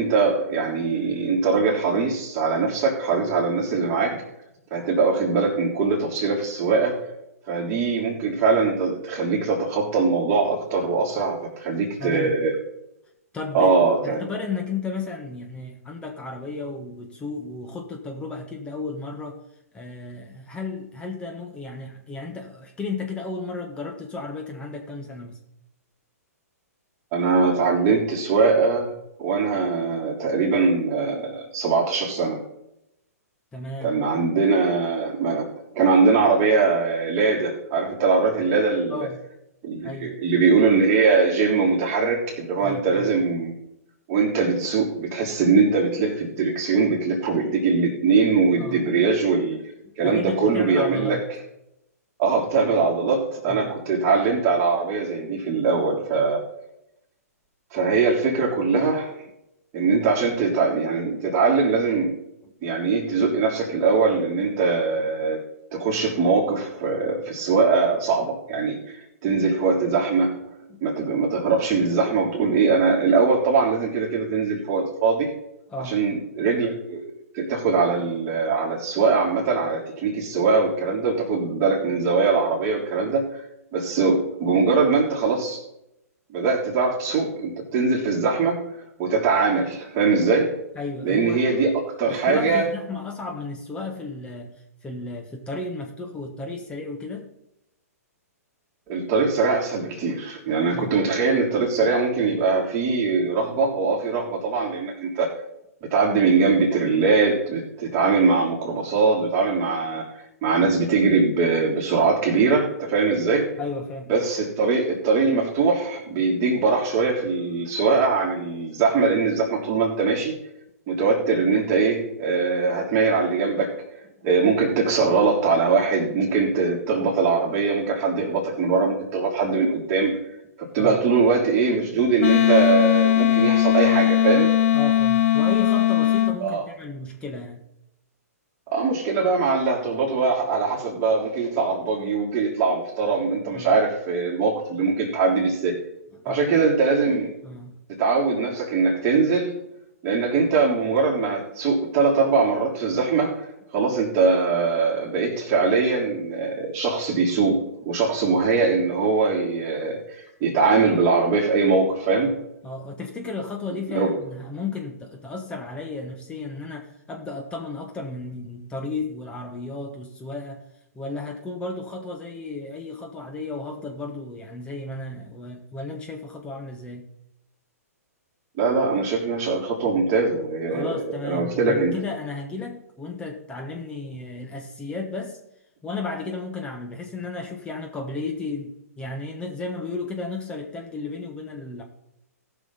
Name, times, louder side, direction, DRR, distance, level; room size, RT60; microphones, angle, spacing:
voice 1, 0.0-4.2 4.7-7.0 7.5-12.5 13.5-14.2 27.1-28.9 29.2-32.4 33.8-35.5 35.7-39.1 39.6-43.6 44.1-49.6 50.0-51.2 52.2-56.4 57.7-59.1 59.7-62.1 62.6-65.4 65.7-70.4 70.8-75.3 75.8-77.0 77.3-83.3 83.7-85.6 86.3-88.6 89.0-90.5 91.0-92.7 98.9-105.3 105.9-110.1 110.4-113.5 114.1-120.4 120.9-123.7 124.2-130.2 130.6-134.5 136.4-136.6 138.7-145.7 146.2-147.3 147.9-149.5 150.0-153.4 153.7-162.4 163.9-164.1 178.6-181.9, right 4 dB, 30° right, -2 dB, 3.3 m, -21 dB
voice 2, 12.0-12.3 13.3-13.7 14.0-19.4 19.7-25.4 33.5-34.0 38.9-39.2 39.8-40.1 42.6-43.2 48.6-48.8 50.0-51.2 53.5-53.7 70.7-70.8 75.7-76.0 90.7-91.5 92.1-97.3 100.7-101.0 113.6-114.1 130.8-131.0 134.7-137.6 143.5-143.8 146.2-146.7 147.4-147.8 162.6-170.6 170.9-177.1 180.7-185.4 185.8-191.8, left 3 dB, 10° left, 1 dB, 1.3 m, -33 dB
Wind instrument woodwind instrument, 132.2-136.4, left 12 dB, 55° left, 0.8 m, -19 dB
18.5 x 6.2 x 4.1 m, 0.83 s
figure-of-eight pair, 120°, 9 cm